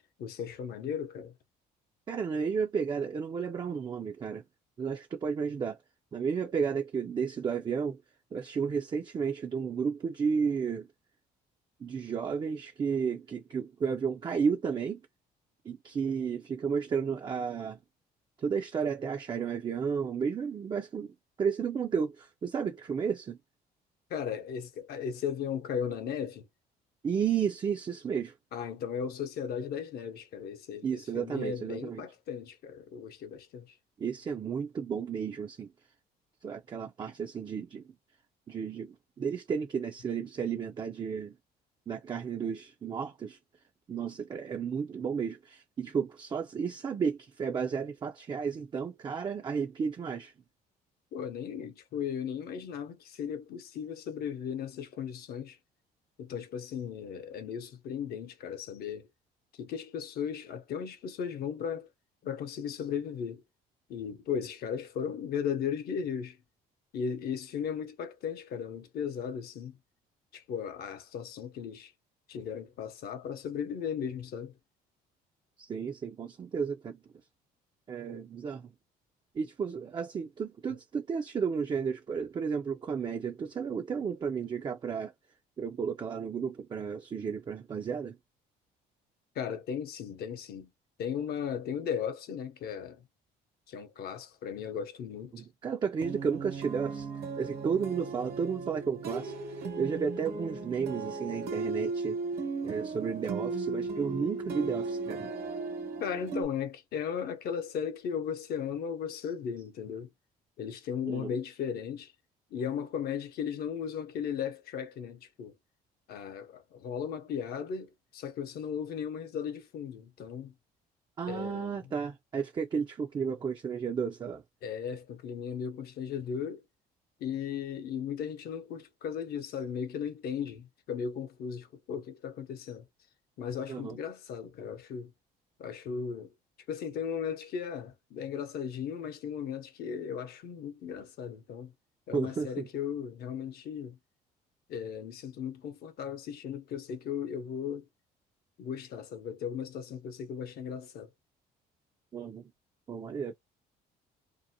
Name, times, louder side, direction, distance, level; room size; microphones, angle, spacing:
voice 1, 0.2-1.3 24.1-26.5 28.5-33.7 51.1-55.6 56.2-59.1 59.6-61.9 62.2-63.4 63.9-66.4 66.9-69.8 70.3-71.9 72.3-74.5 89.4-90.7 91.0-93.0 93.7-95.5 106.0-110.1 110.6-112.1 112.5-115.5 116.1-120.5 121.3-121.9 124.6-126.6 127.2-132.8 133.4-135.1 135.6-136.3 136.7-141.7 142.1-144.0 144.7-147.8 148.6-151.1, left 7 dB, 65° left, 0.7 m, -36 dB
voice 2, 2.1-4.4 4.8-5.8 6.1-8.0 8.3-10.9 11.8-15.0 15.7-17.8 18.4-23.4 27.0-28.3 30.8-32.1 34.0-35.7 36.4-37.9 38.5-41.3 41.9-43.4 43.9-50.3 75.6-77.0 77.9-78.7 79.3-85.1 85.6-88.2 95.3-97.1 97.4-102.2 102.6-105.3 111.0-111.3 121.2-124.4 133.7-134.0 142.1-142.7 152.1-152.5 152.9-153.3, right 6 dB, 25° right, 0.4 m, -33 dB
sound 1, 96.0-106.4, right 3 dB, 75° right, 1.1 m, -36 dB
2.6 x 2.0 x 2.7 m
cardioid pair, 110°, 17 cm